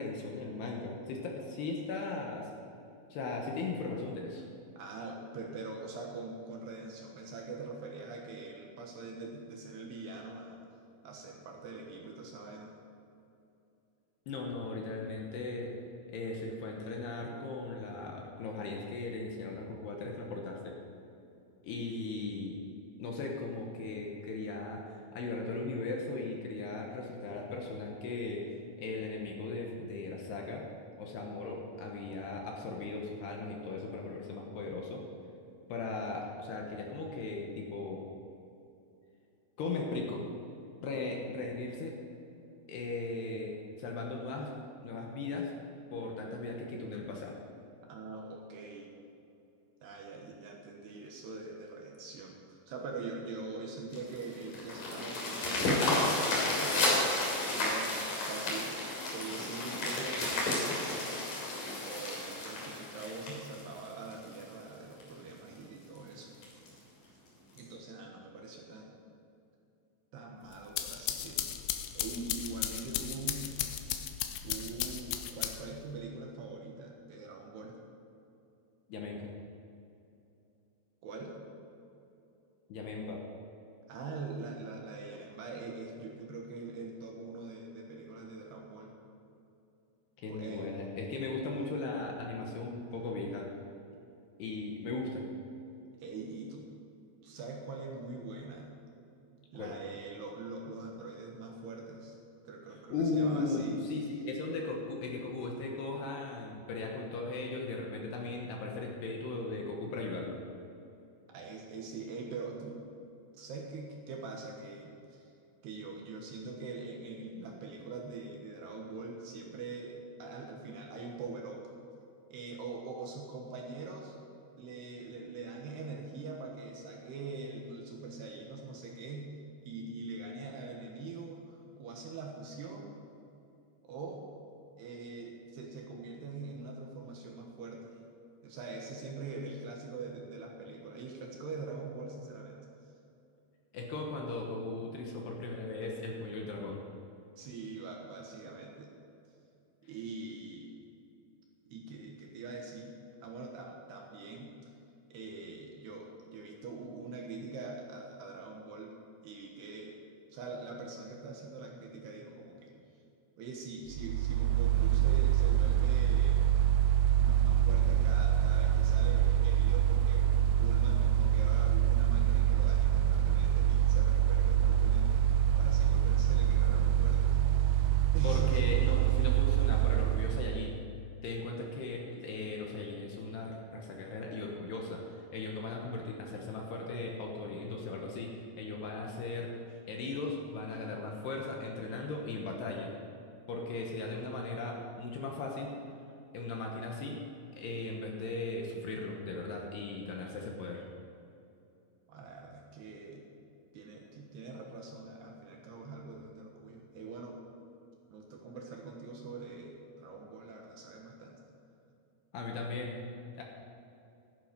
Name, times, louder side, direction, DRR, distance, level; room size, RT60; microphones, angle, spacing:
voice 1, 0.0-2.5 3.1-4.4 14.3-15.7 16.1-20.8 21.6-22.6 23.0-28.5 28.8-30.6 31.0-35.0 35.7-38.1 39.6-40.3 40.8-42.0 42.7-44.5 44.8-45.5 45.9-47.4 78.9-79.3 82.7-83.2 90.2-93.5 94.4-95.3 99.5-99.8 102.9-110.4 143.7-146.8 178.2-180.8 181.2-189.5 189.9-192.9 193.5-195.7 196.3-197.2 197.6-200.8 212.3-213.0 213.3-213.4, left 3 dB, 65° left, 0 dB, 3.0 m, -37 dB
voice 2, 4.8-10.6 11.0-12.7 47.9-49.0 49.8-57.2 57.5-61.2 61.8-66.6 67.5-69.0 70.1-71.5 71.9-73.5 74.4-77.8 81.0-81.3 83.9-88.9 90.3-90.7 96.0-96.7 97.2-98.7 99.5-102.2 102.4-103.8 111.3-112.8 113.3-115.3 115.6-121.6 122.3-124.2 124.6-129.3 129.6-133.0 133.8-134.3 134.8-138.0 138.4-142.6 147.4-148.9 149.9-150.7 151.7-152.9 153.2-154.5 155.1-158.9 159.2-160.0 160.3-162.8 163.4-166.4 167.2-178.6 202.1-203.2 203.7-207.4 208.1-211.4, right 3 dB, 65° right, 0 dB, 3.0 m, -43 dB
sound 1, 53.9-64.4 65.0-65.1 65.5-65.6 66.0-66.1 66.4-66.7 67.6-67.7, left 2 dB, 45° left, 4.4 m, -32 dB
sound 2, 70.5-75.8, left 11 dB, 80° left, 2.9 m, -36 dB
Mechanical fan, 163.9-180.8, right 11 dB, 85° right, 3.2 m, -26 dB
15.0 x 11.5 x 5.3 m, 2.7 s
omnidirectional pair, 5.6 m